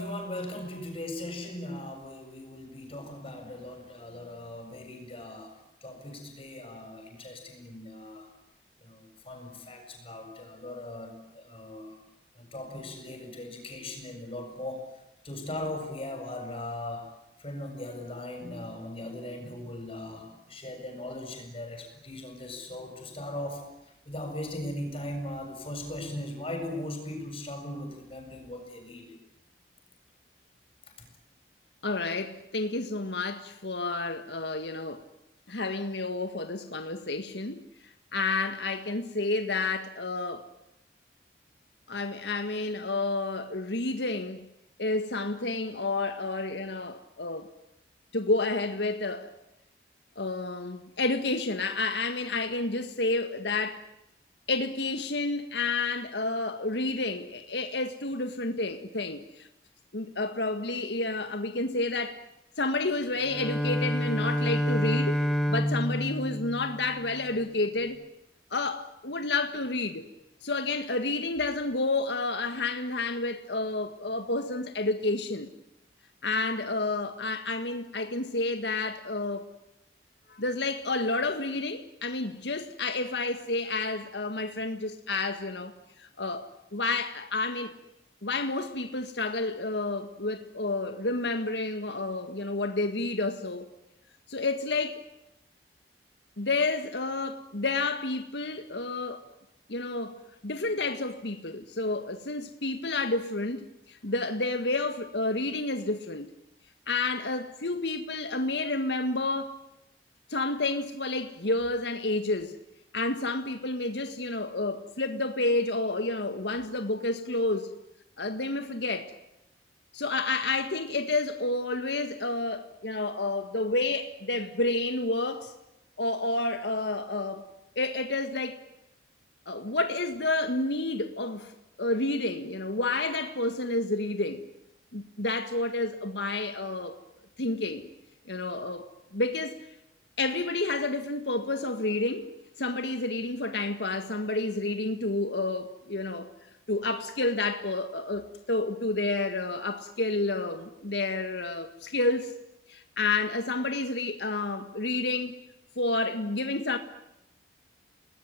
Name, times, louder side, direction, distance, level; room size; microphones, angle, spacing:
voice 1, 0.0-8.3 8.8-11.9 12.3-14.9 15.2-17.1 17.4-23.7 24.0-29.2 31.0-31.1, left 1 dB, 30° left, 7.5 m, -39 dB
voice 2, 31.8-35.0 35.5-40.5 41.9-44.5 44.8-47.5 48.1-49.3 50.2-53.8 54.5-59.5 59.9-62.2 62.6-65.2 65.5-68.0 68.5-70.0 70.4-75.5 76.2-79.5 80.3-85.7 86.0-87.7 88.2-93.7 94.3-95.0 96.4-99.2 99.7-106.3 106.9-109.5 110.3-112.6 112.9-117.7 118.2-119.1 119.9-125.5 126.0-127.5 127.8-128.6 129.5-131.5 131.8-134.4 134.9-137.0 137.4-137.9 138.3-138.9 139.1-139.7 140.2-142.3 142.6-146.3 146.7-152.3 152.7-155.4 155.8-156.8, left 2 dB, 80° left, 1.7 m, -30 dB
Bowed string instrument, 63.2-67.3, equal, ahead, 1.5 m, -28 dB
29.5 x 20.0 x 9.0 m
head